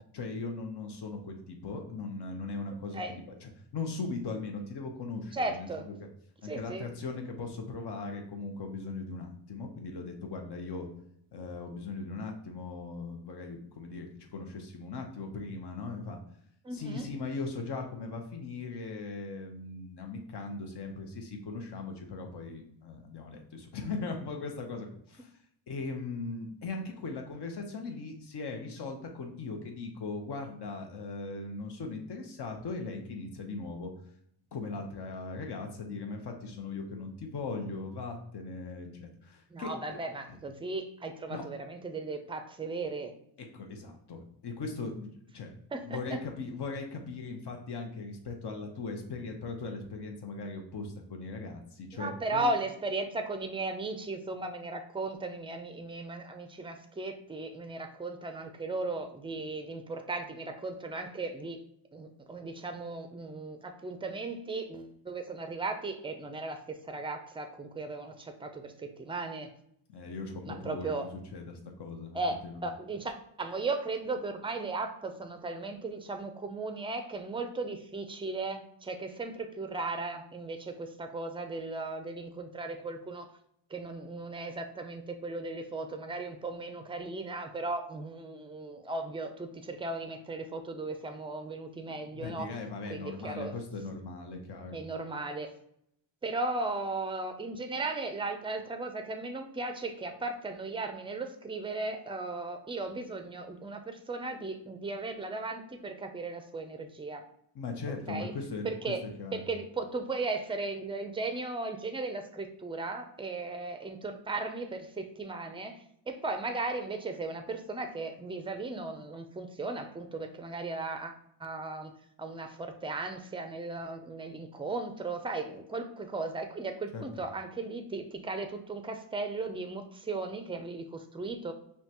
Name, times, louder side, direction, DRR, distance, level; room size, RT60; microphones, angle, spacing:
voice 1, 0.1-5.9 6.4-10.9 11.3-16.2 16.7-25.3 25.7-33.9 34.5-40.0 41.3-41.5 43.5-45.5 45.8-52.5 69.9-72.6 91.9-94.8 107.5-108.9 109.2-109.5 126.9-127.1, left 3 dB, 60° left, 3 dB, 0.9 m, -39 dB
voice 2, 5.3-5.9 6.4-6.9 16.6-17.0 39.5-43.1 45.7-46.2 51.9-61.6 61.9-69.5 70.4-71.1 72.1-83.3 83.7-92.5 92.9-93.5 94.7-95.5 96.2-107.2 108.1-108.3 108.6-109.0 109.3-115.8 116.1-121.9 122.2-131.5, right 3 dB, 10° right, 6 dB, 0.4 m, -36 dB
5.5 x 2.3 x 2.9 m, 0.72 s
cardioid pair, 100°, 46 cm